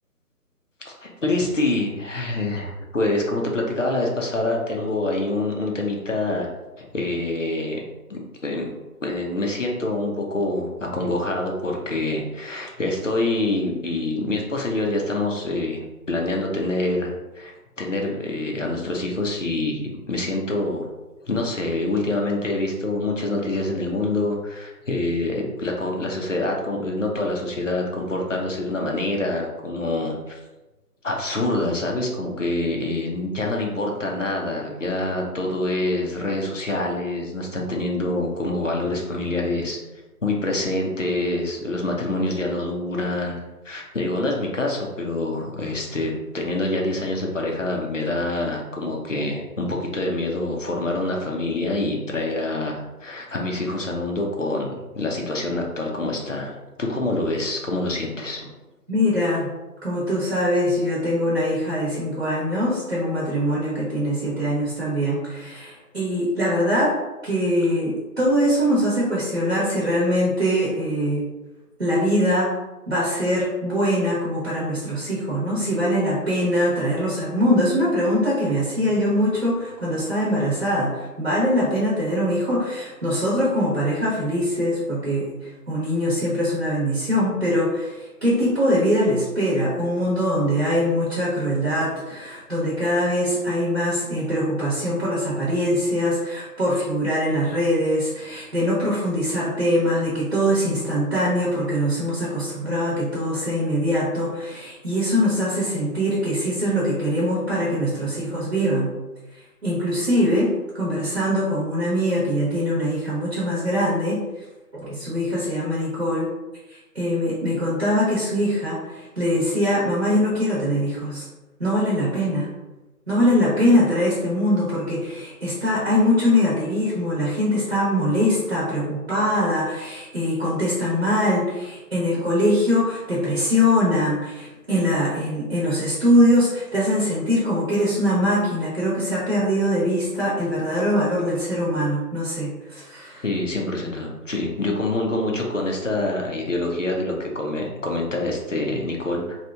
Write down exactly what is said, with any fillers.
Listi, eh, pues como te platicaba la vez pasada, tengo ahí un, un temita, eh, eh, eh, me siento un poco acongojado porque estoy y mi esposa y yo ya estamos eh, planeando tener, tener eh, a nuestros hijos y me siento, no sé, últimamente he visto muchas noticias en el mundo, eh, la, co- la sociedad, como- no toda la sociedad comportándose de una manera como absurda, ¿sabes? Como que eh, ya no le importa nada, ya todo es redes sociales, no están teniendo como valores familiares muy presentes, los matrimonios ya no duran. Digo, no es mi caso, pero este, teniendo ya diez años de pareja me da como que un poquito de miedo formar una familia y traer a, a mis hijos al mundo con la situación actual como está. ¿Tú cómo lo ves? ¿Cómo lo sientes? Mira, como tú sabes, yo tengo una hija de cinco años, tengo un matrimonio que tiene siete años también, y la verdad que todo eso nos hace cuestionar si realmente, eh, la vida va a ser buena como para nuestros hijos, ¿no? Si vale la pena traerlos al mundo. Es una pregunta que me hacía yo mucho cuando estaba embarazada. ¿Vale la pena tener un hijo? Nosotros como pareja felices, porque un niño siempre es una bendición, pero ¿qué tipo de vida le espera? Un mundo donde hay mucha crueldad, donde cada vez hay más eh, preocupación por las apariencias, por figurar en las redes, de no profundizar temas, de que todo es instantáneo porque nos hemos acostumbrado a que todo sea inmediato, y eso nos hace sentir que sí, eso es lo que queremos para que nuestros hijos vivan. Inclusive, conversando con una amiga que ya tiene una hija mucho más grande, que su hija se llama Nicole, eh, me, me contaba que su hija le decía: mamá, yo no quiero tener hijos, no vale la pena, no vale la pena traer este mundo porque está, hay mucho negativismo, la gente está molesta, preocupada, eh, contestan mal, en el colegio te presionan, en, la, en, en los estudios te hacen sentir como que eres una máquina. Creo que se ha perdido de vista el verdadero valor del ser humano, no sé. Sí, cien por ciento. Sí, yo comulgo mucho con esta ideología de lo que come- comenta este Nicole.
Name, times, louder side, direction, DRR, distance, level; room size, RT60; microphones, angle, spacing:
voice 1, 0.9-6.5 6.8-7.8 8.1-8.7 9.0-20.9 21.2-30.4 31.0-39.8 40.2-58.4 143.2-149.4, left 2 dB, 50° left, 0 dB, 0.6 m, -26 dB
voice 2, 58.9-59.5 59.8-66.9 67.2-71.3 71.8-72.5 72.9-85.3 85.7-108.9 109.6-114.2 114.7-116.3 116.7-121.3 121.6-122.5 123.1-143.2, equal, 40° right, -7 dB, 0.9 m, -22 dB
2.9 x 2.4 x 3.3 m, 1.1 s
figure-of-eight pair, 175°, 47 cm